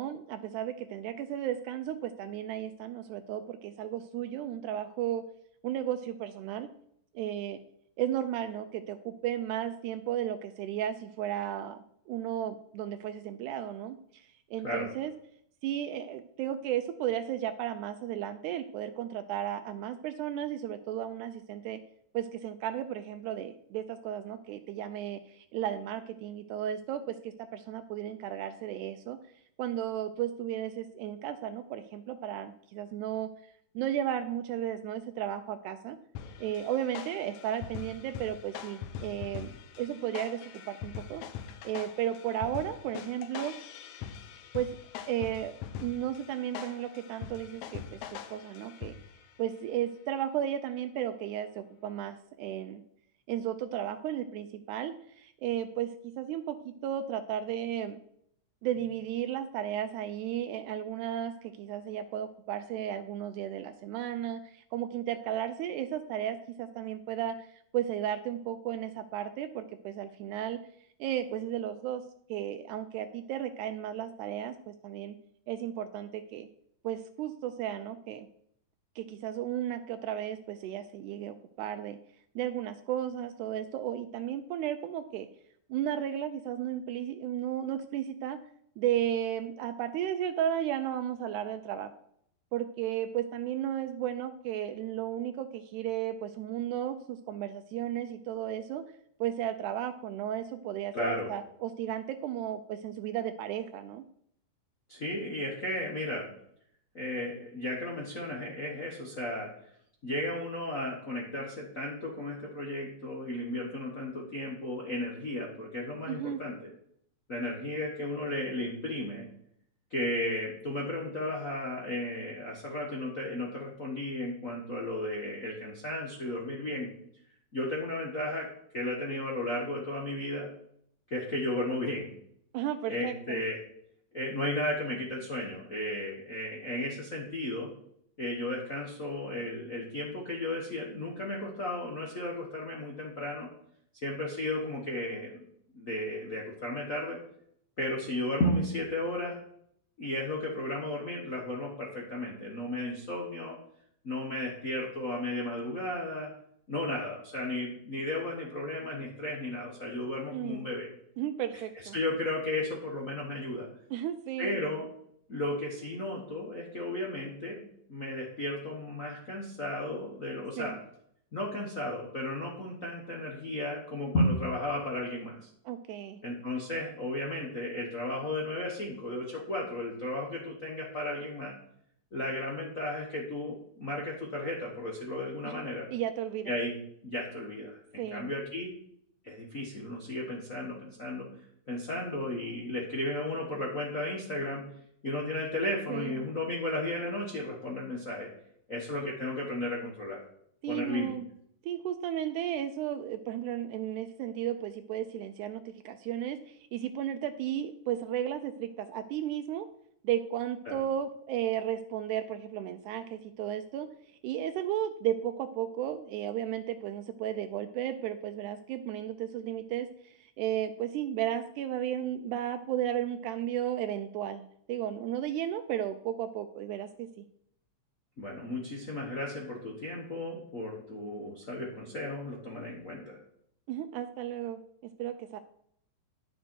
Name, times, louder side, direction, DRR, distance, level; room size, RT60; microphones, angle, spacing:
voice 1, 0.0-5.2 5.6-6.7 7.2-7.6 8.0-11.8 12.1-15.1 15.6-21.8 22.1-29.2 29.6-36.0 36.4-39.5 39.8-41.2 41.6-43.6 44.5-44.7 45.1-48.9 49.4-52.8 53.3-55.9 56.2-58.0 58.6-70.6 71.0-72.0 72.3-75.2 75.5-76.5 76.8-78.3 79.0-82.0 82.4-85.3 85.7-88.4 88.8-91.9 92.5-98.8 99.2-104.0 116.1-116.4 132.5-133.4 160.3-160.7 161.2-162.0 163.9-164.6 170.6-170.8 175.7-176.2 185.4-185.6 185.9-186.5 188.0-188.3 195.9-196.3 200.6-201.2 201.6-209.7 210.0-213.9 214.2-227.3 233.7-234.6 235.0-235.4, right 11 dB, 85° right, 8 dB, 2.0 m, -34 dB
sound 1, 36.2-49.3, left 9 dB, 80° left, 2.0 m, -43 dB
voice 2, 100.9-101.3 104.9-106.3 106.9-109.5 110.0-116.5 117.3-119.3 119.9-126.9 127.5-128.5 128.7-130.5 131.1-132.1 132.9-133.6 134.1-137.7 138.2-143.5 144.0-145.4 145.7-147.2 147.8-149.4 150.0-153.6 154.0-156.3 156.7-160.9 161.9-163.7 164.4-164.9 165.3-170.8 171.3-175.5 176.2-181.5 182.1-185.9 186.4-186.7 187.0-188.7 189.2-191.3 191.7-194.6 195.0-198.3 198.7-200.2 200.7-201.1 210.7-210.8 228.2-233.2, left 1 dB, 55° left, -2 dB, 0.9 m, -34 dB
10.0 x 6.4 x 4.5 m, 0.69 s
omnidirectional pair, 3.4 m